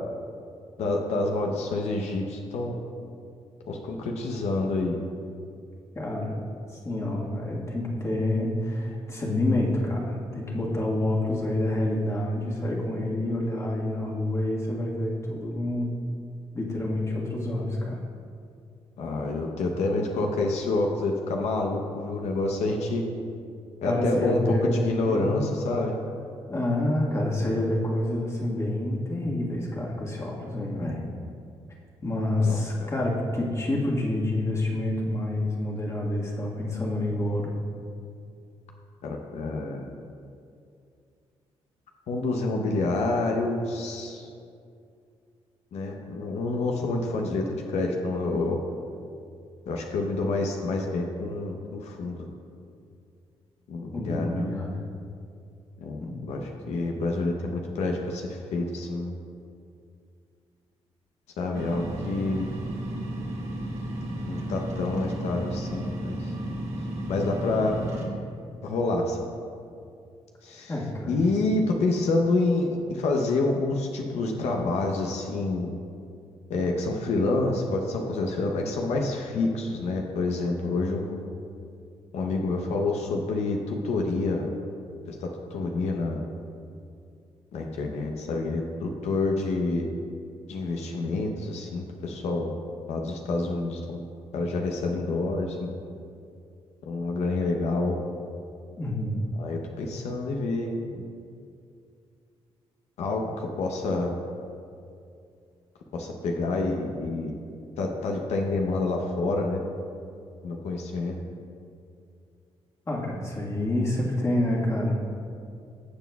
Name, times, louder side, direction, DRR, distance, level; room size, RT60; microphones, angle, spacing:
voice 1, 0.8-2.8 3.7-5.0 19.0-23.0 23.8-25.9 32.5-32.6 39.0-39.9 42.1-44.3 45.7-48.6 49.7-52.1 53.7-54.5 55.8-56.4 56.7-59.2 61.4-62.5 64.2-66.3 67.1-67.8 68.6-69.3 70.4-70.7 71.1-75.7 76.5-81.3 82.1-84.5 85.1-86.2 87.5-89.9 90.5-92.5 92.9-94.0 94.3-95.8 96.9-98.0 99.4-101.0 103.0-104.1 105.9-107.3 107.8-109.6 110.4-111.1, left 2 dB, 85° left, 1 dB, 0.8 m, -28 dB
voice 2, 5.9-6.3 6.7-15.9 16.5-18.0 23.8-25.4 26.5-31.0 32.0-37.6 53.9-54.8 56.0-56.2 70.7-71.1 98.8-99.2 112.9-114.9, left 1 dB, 25° left, -3 dB, 1.5 m, -28 dB
sound 1, 61.5-68.1, right 1 dB, 80° right, 1.5 m, -33 dB
15.0 x 7.1 x 2.3 m, 2.4 s
cardioid pair, 115°, 11 cm